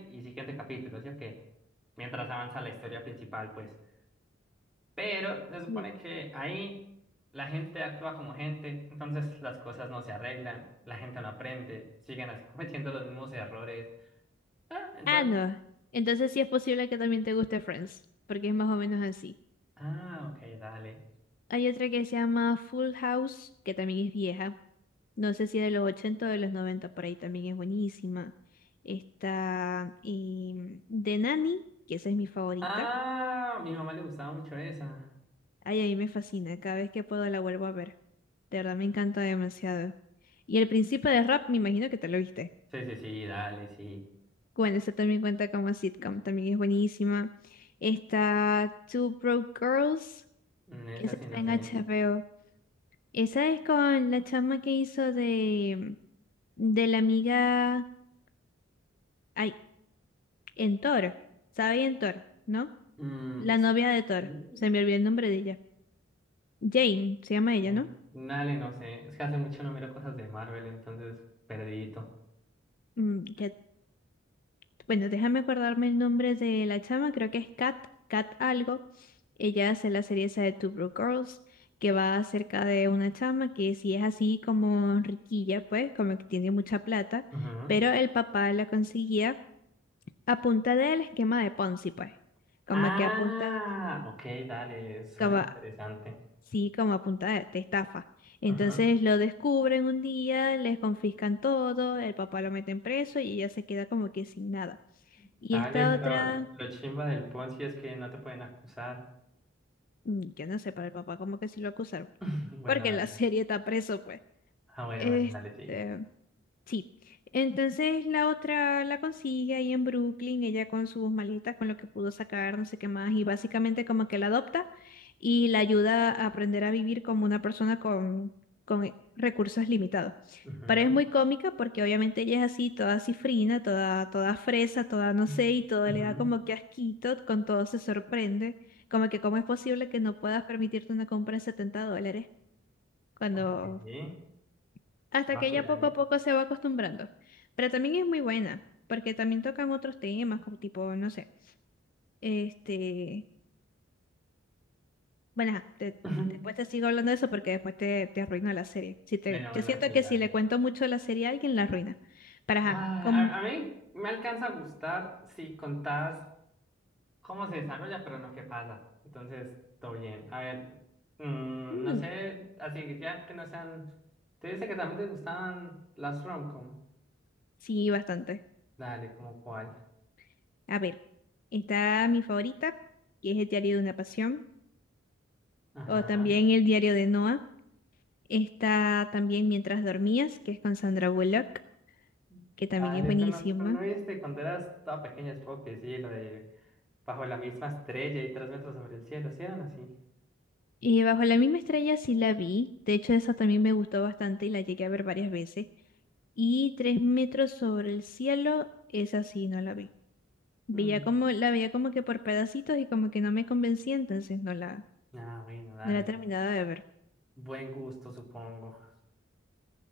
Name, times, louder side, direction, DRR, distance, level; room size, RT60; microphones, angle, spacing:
voice 1, 0.0-1.4 2.0-3.7 5.0-6.8 7.3-13.9 14.7-15.4 19.8-21.0 32.6-35.1 42.7-44.0 50.7-51.7 63.0-63.5 64.2-64.6 67.6-67.8 68.1-71.2 71.5-72.1 87.3-87.8 92.7-96.2 98.5-98.9 105.5-109.0 112.2-113.0 114.7-115.8 130.4-131.0 135.2-135.4 135.9-136.3 143.3-144.1 145.3-145.9 156.0-156.4 159.3-160.2 162.7-163.7 163.9-166.2 167.2-168.8 169.1-169.5 169.8-170.8 171.2-173.9 174.4-176.8 178.8-179.7 185.7-186.3 192.3-192.4 192.8-196.4 197.1-199.9 210.7-211.0 215.1-216.1 217.4-218.9, equal, ahead, 0 dB, 2.8 m, -38 dB
voice 2, 15.1-15.5 15.9-18.0 18.3-19.3 21.5-24.5 25.2-28.3 28.8-31.6 31.9-32.9 35.7-37.9 38.5-39.9 40.5-42.5 44.6-50.2 51.0-52.2 53.1-56.0 56.6-57.9 59.4-59.5 60.6-61.1 61.6-62.2 62.5-62.7 63.4-64.3 64.6-65.6 66.6-67.9 73.0-73.5 74.9-77.8 78.1-79.1 79.4-81.4 81.8-87.2 87.7-89.4 90.3-92.1 92.7-93.6 95.2-95.5 96.5-104.8 105.4-106.5 110.1-112.1 112.7-114.2 115.0-115.3 115.7-116.0 116.7-128.3 128.7-128.9 129.2-138.5 138.9-142.3 143.2-143.8 145.1-148.6 148.9-151.2 152.2-153.2 155.4-155.9 156.7-162.8 163.0-163.3 171.7-172.0 177.6-178.4 180.7-180.9 181.5-182.7 183.2-184.4 185.9-187.4 188.3-191.4 192.6-193.8 200.8-205.7 206.4-208.7 208.9-209.9 210.7-214.8 215.8-216.8, left 4 dB, 45° left, 12 dB, 0.4 m, -29 dB
19.0 x 7.0 x 7.5 m, 0.75 s
head